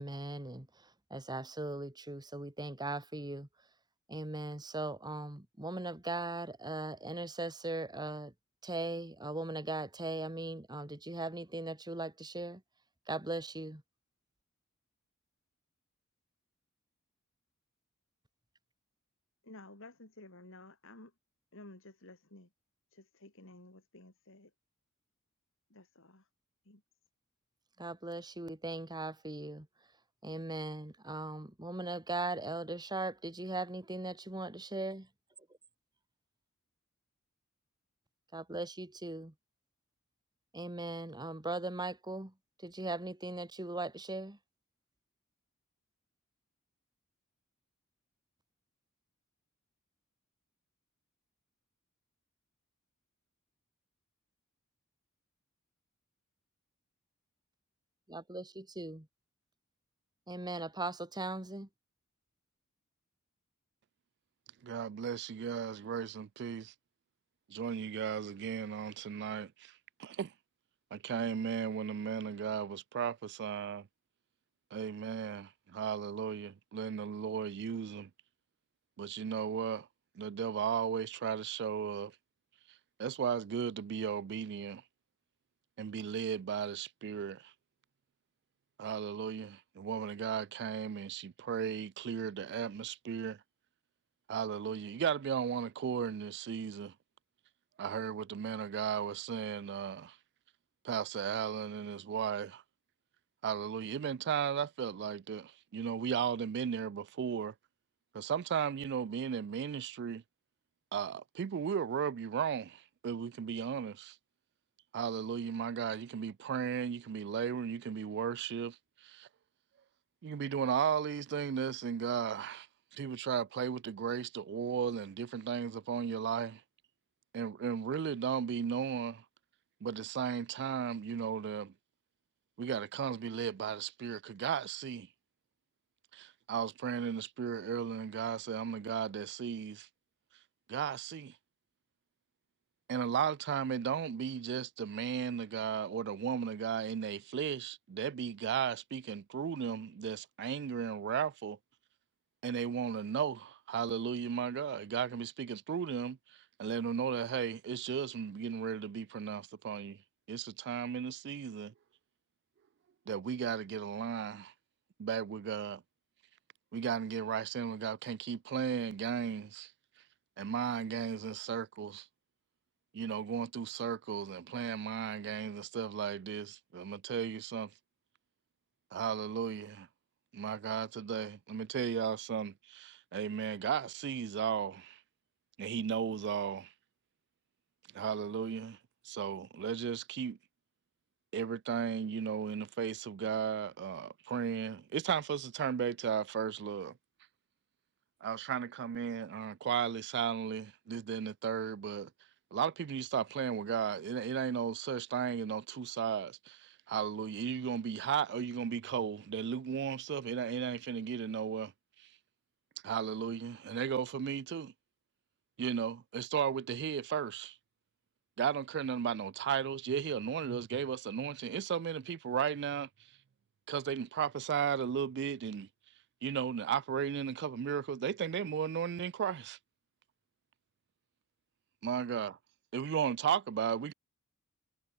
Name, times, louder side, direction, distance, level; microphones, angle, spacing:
voice 1, 0.0-3.5 4.1-8.3 8.6-12.6 13.1-13.8 27.8-29.7 30.2-35.1 38.3-39.3 40.5-42.3 42.6-44.4 58.1-59.1 60.3-61.7, right 2 dB, 20° right, 1.7 m, -39 dB
voice 2, 19.4-21.1 21.5-22.5 22.9-24.5 25.7-26.3 26.6-26.8, left 2 dB, 60° left, 4.2 m, -53 dB
voice 3, 64.6-66.7 67.5-69.7 70.0-70.3 70.9-73.9 74.7-78.1 79.0-79.9 80.2-82.1 83.0-84.8 85.8-87.5 88.8-93.4 94.3-96.9 97.8-100.2 100.8-102.6 103.4-107.5 108.1-110.2 110.9-114.2 114.9-118.8 119.0-119.3 120.2-122.7 122.9-126.6 127.3-129.2 129.8-131.7 132.6-135.1 136.1-139.9 140.7-141.3 142.9-151.6 152.4-156.2 156.6-160.0 160.3-161.7 163.1-164.5 165.0-165.8 166.7-169.7 170.4-172.1 172.9-177.7 178.9-179.9 180.3-185.0 185.6-186.7 187.9-188.8 189.0-190.4 191.3-196.9 198.2-202.1 202.5-211.7 212.8-214.7 215.6-217.6 218.4-222.9 223.7-225.7 226.2-229.6 231.8-232.3 232.7-233.9, right 8 dB, 50° right, 0.3 m, -35 dB
head